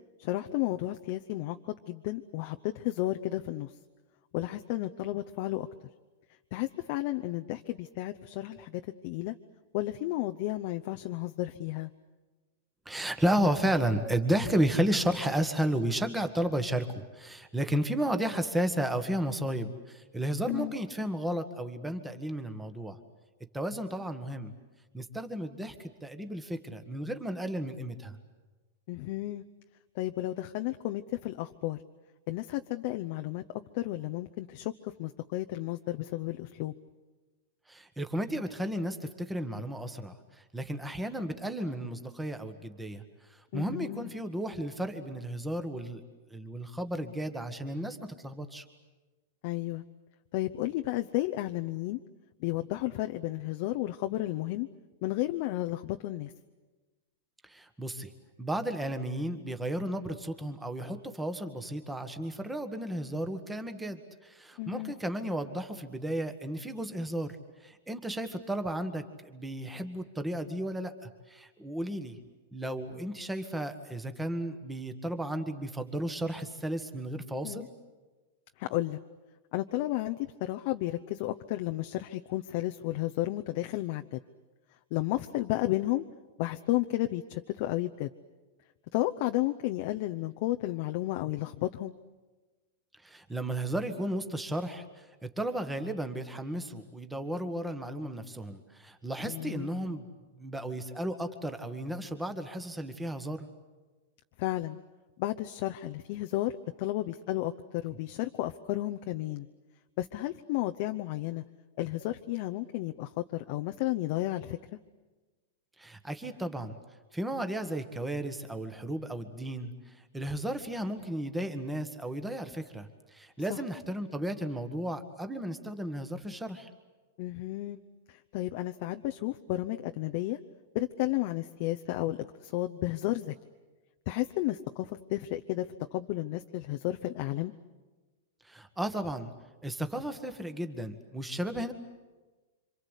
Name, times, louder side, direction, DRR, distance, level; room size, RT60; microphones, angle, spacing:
voice 1, 0.2-3.7 4.3-5.7 6.5-9.3 9.7-11.9 20.5-20.7 28.9-29.4 29.9-31.8 32.3-33.4 33.7-36.7 43.5-44.1 49.4-49.8 50.3-52.0 52.4-54.7 55.0-56.3 64.6-64.9 77.4-77.7 78.6-79.0 79.5-84.2 84.9-86.0 86.4-88.1 88.9-91.9 99.3-99.7 104.4-104.8 105.2-106.5 106.8-109.5 110.0-111.4 111.8-114.6 123.5-123.6 127.2-127.8 128.1-130.4 130.7-133.3 134.1-135.7 135.9-137.5, left 16 dB, 45° left, 6 dB, 0.8 m, -32 dB
voice 2, 12.8-23.0 23.5-24.5 24.9-28.2 37.7-43.0 43.5-46.0 46.3-48.6 57.4-58.1 58.4-67.4 67.6-72.2 72.5-77.7 93.0-100.1 100.4-103.5 115.8-116.8 117.1-126.7 138.5-139.3 139.6-141.7, right 1 dB, 5° right, 8 dB, 1.6 m, -33 dB
27.0 x 26.0 x 8.3 m, 1.2 s
supercardioid pair, 155°, 0 cm